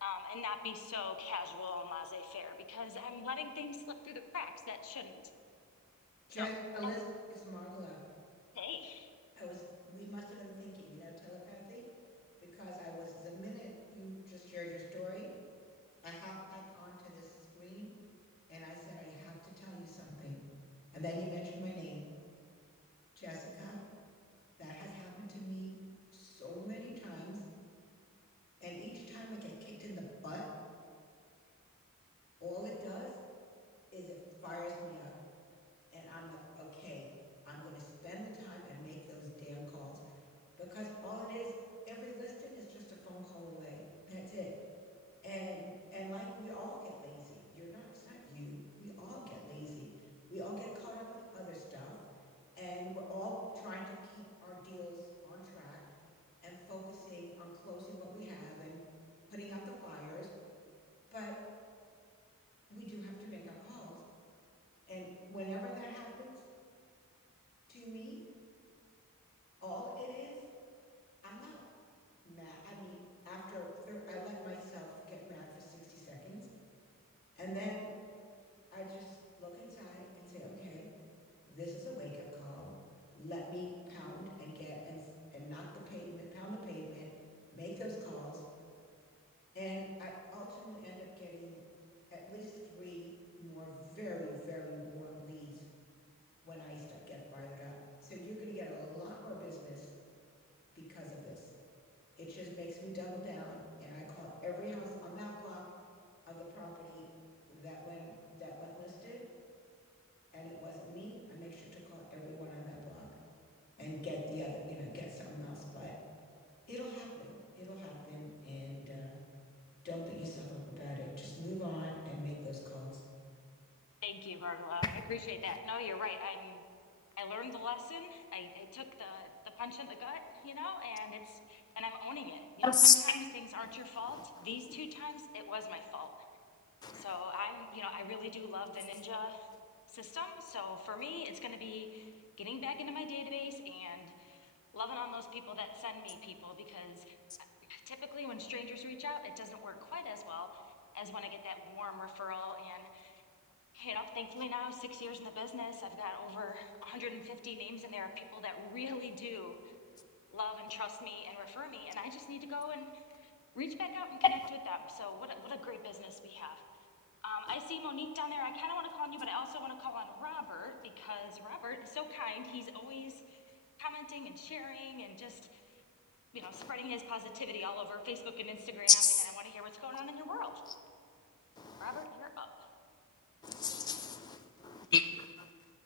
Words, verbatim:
um, and not be so casual and laissez-faire, because I'm letting things slip through the cracks that shouldn't. So, Liz, it's Marla. Hey. I was, we must have been thinking, you know, telepathy, because I was, the minute you just shared your story, I hopped back onto this screen, and I said, I have to tell you something. And then you mentioned my name, Jessica. That has happened to me so many times, and each time I get kicked in the butt, all it does is it fires me up. And I'm like, okay, I'm going to spend the time and make those damn calls, because all it is, every listing is just a phone call away. That's it. And and like we all get lazy. You're not, it's not you. We all get lazy. We all get caught up with other stuff, and we're all trying to keep our deals on track and focusing on closing what we have and putting out the fires. But we do have to make our calls. And whenever that happens to me, all it is, I'm not mad. I mean, after I let myself get mad for sixty seconds, and then I just look inside and say, okay, this is a wake-up call. Let me pound and get and, and knock the pavement, pound the pavement, make those calls, and I ultimately end up getting at least three more very, very warm leads when I start get fired up. So you're going to get a lot more business because of this. It just makes me double down, and I call every house on that block of the property that went that went listed, and it wasn't me. I make sure to call everyone on that block and get the other, you know, get something else. But it'll happen. It'll happen, and uh, don't beat yourself up about it. Just move on and make those calls. Thank you, Marla. I appreciate that. No, you're right. I'm. I learned the lesson. I, I took the, the punch in the gut, you know, and it's and I'm owning it. You know, sometimes things aren't your fault. These two times, it was my fault. So I'm, you know, I really do love the Ninja system. So for me, it's going to be getting back into my database and loving on those people that send me people, because typically when strangers reach out, it doesn't work quite as well as when I get that warm referral. And you know, thankfully now, six years in the business, I've got over one hundred fifty names in there of people that really do love and trust me and refer me, and I just need to go and reach back out and connect with them. So what a, what a great business we have. Um, I see Monique down there. I kind of want to call on you, but I also want to call on Robert, because Robert is so kind. He's always commenting and sharing and just, you know, spreading his positivity all over Facebook and Instagram, and I want to hear what's going on in your world. Robert, you're up.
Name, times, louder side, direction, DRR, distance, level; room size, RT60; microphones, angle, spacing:
voice 1, 0.0-5.2 6.4-6.5 8.5-9.1 124.0-126.6 127.2-136.1 136.9-139.5 139.9-142.1 142.4-147.2 147.7-150.6 150.9-153.2 153.7-159.7 160.3-164.4 164.7-166.6 167.2-173.4 173.8-175.6 176.3-179.0 179.4-180.5 181.8-182.7, left 5 dB, 65° left, 9 dB, 0.6 m, -42 dB
voice 2, 6.3-7.0 7.3-8.0 9.4-11.8 12.4-15.3 16.0-17.9 18.5-20.4 20.9-22.1 23.2-23.8 24.6-25.7 26.1-27.4 28.6-30.4 32.4-33.2 33.9-35.1 35.9-37.1 37.4-40.2 40.6-41.5 41.9-44.5 45.2-52.0 52.5-55.8 56.4-58.8 59.3-60.3 61.1-61.3 62.7-64.0 64.9-66.4 67.7-68.2 69.6-70.4 71.2-71.6 72.2-76.5 77.4-77.9 78.7-80.9 81.5-82.7 83.1-87.1 87.5-88.4 89.5-91.6 92.1-93.1 93.4-95.6 96.4-99.9 100.7-101.5 102.2-105.6 106.3-107.0 107.5-109.2 110.3-113.1 113.8-115.9 116.7-119.2 119.8-123.0, left 1 dB, 45° left, -5 dB, 2.2 m, -46 dB
voice 3, 132.6-133.2 134.1-134.2 136.8-137.0 164.2-164.3 176.5-176.7 178.9-179.3 181.6-182.0 183.4-185.3, left 7 dB, 20° left, 11 dB, 0.3 m, -28 dB
9.9 x 7.1 x 4.0 m, 2.2 s
head